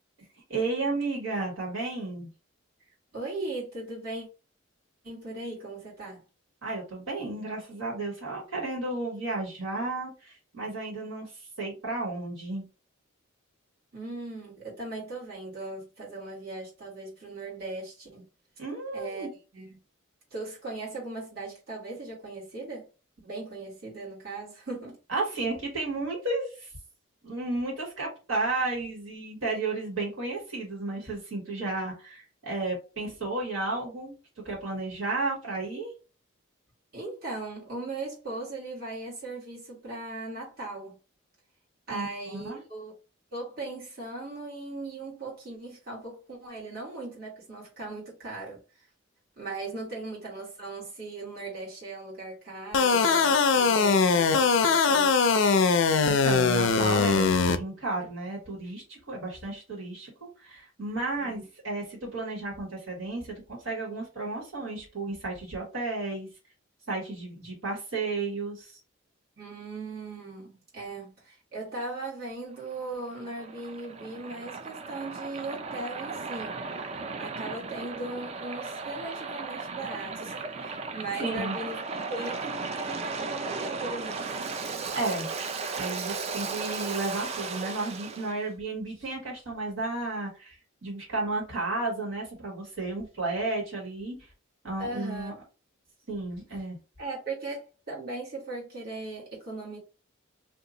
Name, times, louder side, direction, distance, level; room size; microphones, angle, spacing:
voice 1, 0.5-2.3 6.6-12.6 18.6-19.3 25.1-26.7 27.2-34.1 34.4-35.9 41.9-42.6 56.0-66.3 66.9-68.8 81.2-81.6 84.7-85.3 85.7-90.6 90.8-94.3 94.6-95.3 96.1-96.8, right 2 dB, 75° right, 1.5 m, -33 dB
voice 2, 3.1-4.3 5.0-6.2 13.9-18.3 18.9-19.3 19.5-19.8 20.3-22.9 23.2-24.9 36.9-41.0 41.9-42.9 43.3-48.6 49.3-55.1 61.2-61.4 69.4-76.6 77.2-81.8 82.1-84.6 94.8-95.3 97.0-99.8, right 2 dB, 50° right, 1.6 m, -38 dB
sound 1, 52.7-57.6, left 5 dB, 60° left, 0.4 m, -21 dB
Waves surf, 72.5-88.3, right 4 dB, 30° right, 0.3 m, -36 dB
2.8 x 2.3 x 3.7 m
head